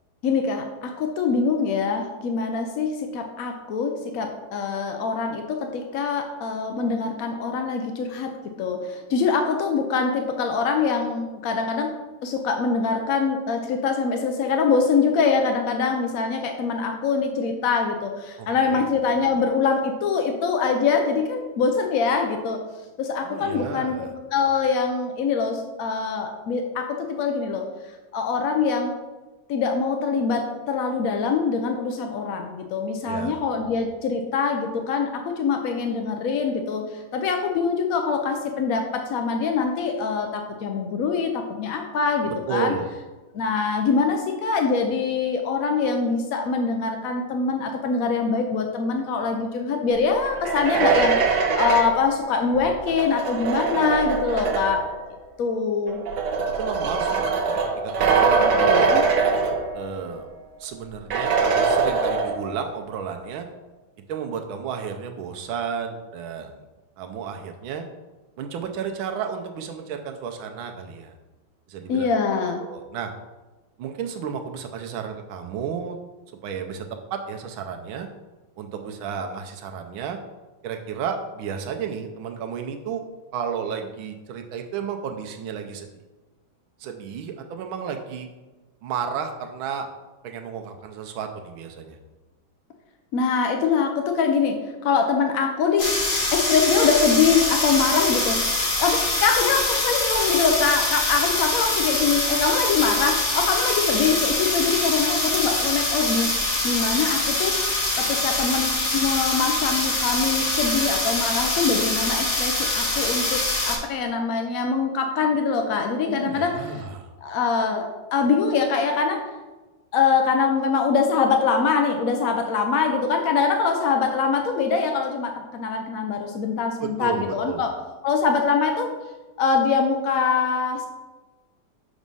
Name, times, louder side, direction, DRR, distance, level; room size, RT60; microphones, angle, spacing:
voice 1, 0.2-8.3 8.6-11.9 12.2-22.6 23.0-27.6 28.1-28.9 29.5-42.7 43.3-54.9 55.4-56.0 58.6-59.0 71.9-72.6 93.1-96.0 96.3-98.4 98.8-107.6 108.0-116.6 117.2-119.2 119.9-127.7 128.0-128.9 129.4-130.9, left 5 dB, 75° left, 4 dB, 0.8 m, -23 dB
voice 2, 18.4-18.9 23.2-24.1 33.1-33.4 42.2-42.9 56.6-58.7 59.7-60.3 60.6-63.5 64.1-66.6 67.0-67.8 68.4-71.1 71.7-72.1 72.6-73.1 73.8-76.0 76.3-78.1 78.6-80.2 80.6-83.1 83.3-86.0 86.8-88.3 88.8-89.9 90.2-92.0 116.1-117.1 126.8-127.7, right 7 dB, 85° right, 5 dB, 1.4 m, -32 dB
sound 1, 50.3-55.0 55.9-60.0 60.4-60.5 61.1-62.7, right 5 dB, 65° right, 1.3 m, -22 dB
sound 2, 95.8-113.8, left 2 dB, 55° left, 1.9 m, -24 dB
6.1 x 4.1 x 5.3 m, 1.2 s
omnidirectional pair, 2.2 m